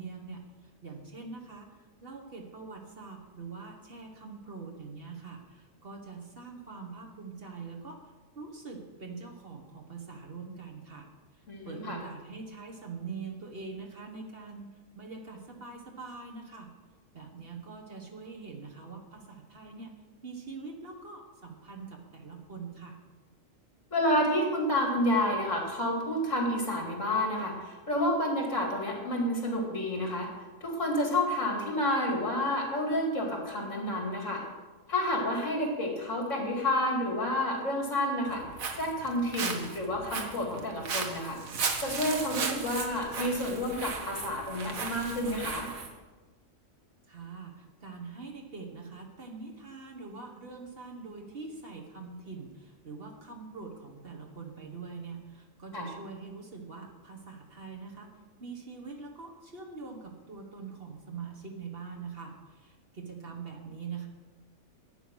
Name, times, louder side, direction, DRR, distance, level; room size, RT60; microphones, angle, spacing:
voice 1, 0.0-8.0 8.3-11.1 11.4-14.7 14.9-16.7 17.1-19.9 20.2-23.0 47.1-58.1 58.4-64.1, right 4 dB, 45° right, 1 dB, 1.6 m, -43 dB
voice 2, 11.5-12.0 23.9-30.3 30.6-34.4 34.9-38.5 38.8-41.4 41.8-45.7 55.7-55.9, left 1 dB, 60° left, 1 dB, 2.9 m, -29 dB
Walk footsteps, 38.3-45.9, right 5 dB, 75° right, 1.6 m, -36 dB
11.0 x 9.1 x 6.2 m, 1.3 s
omnidirectional pair, 1.4 m